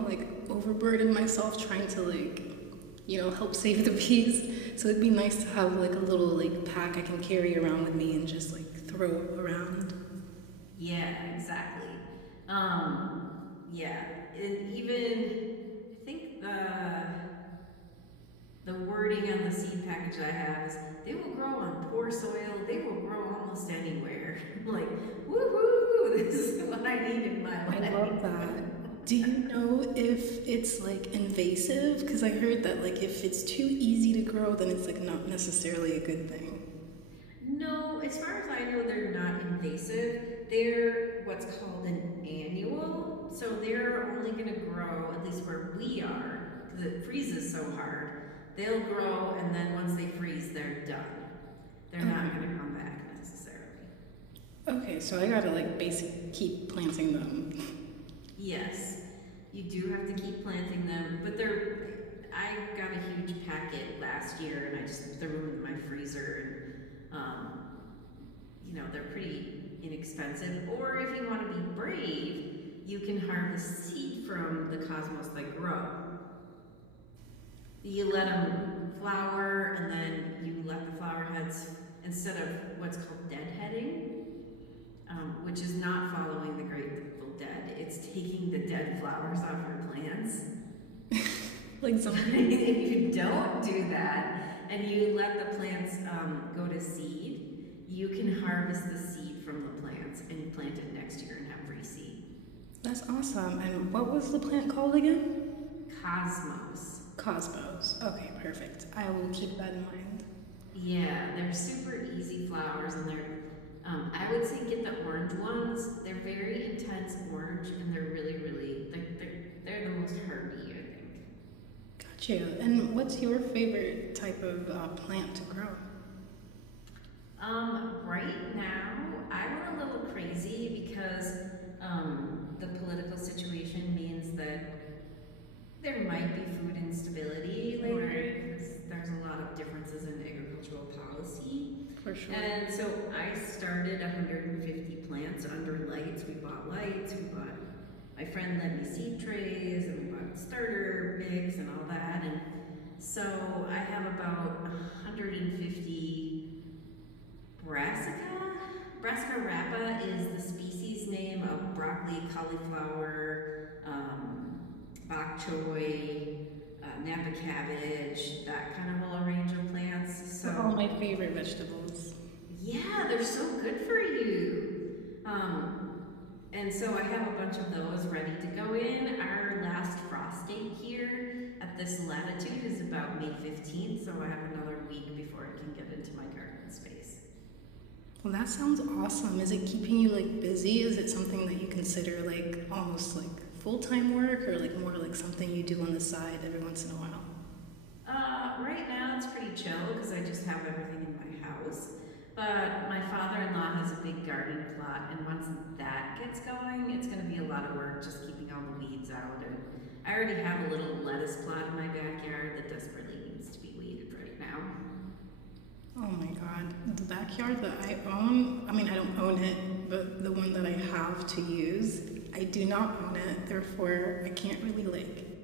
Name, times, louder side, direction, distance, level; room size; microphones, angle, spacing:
voice 1, 0.0-2.6 3.1-10.1 27.7-28.6 29.1-36.6 52.0-52.3 54.7-57.8 91.1-92.5 102.8-105.4 107.2-110.2 122.0-125.8 137.8-138.4 142.0-142.6 170.4-172.1 188.2-193.3 193.6-197.3 215.9-222.0 222.3-225.2, right 7 dB, 70° right, 0.7 m, -31 dB
voice 2, 10.7-13.1 13.5-15.4 16.1-17.3 18.6-28.1 28.4-29.3 37.1-46.4 46.7-51.3 51.9-53.9 58.4-62.0 62.3-66.8 67.1-67.6 68.2-68.3 68.6-69.5 69.8-76.0 77.8-81.7 82.0-84.0 85.1-90.4 92.0-97.4 97.9-102.2 105.9-107.0 109.3-109.5 110.7-113.3 113.8-119.3 119.6-121.1 127.4-131.3 131.8-134.6 135.8-147.6 148.2-152.5 153.0-156.3 157.6-163.4 163.8-164.6 165.0-166.2 166.8-170.7 172.5-174.7 175.2-175.7 176.5-187.1 198.0-214.8, equal, 35° left, 1.3 m, -35 dB
10.5 x 7.8 x 2.3 m
cardioid pair, 175°, 43 cm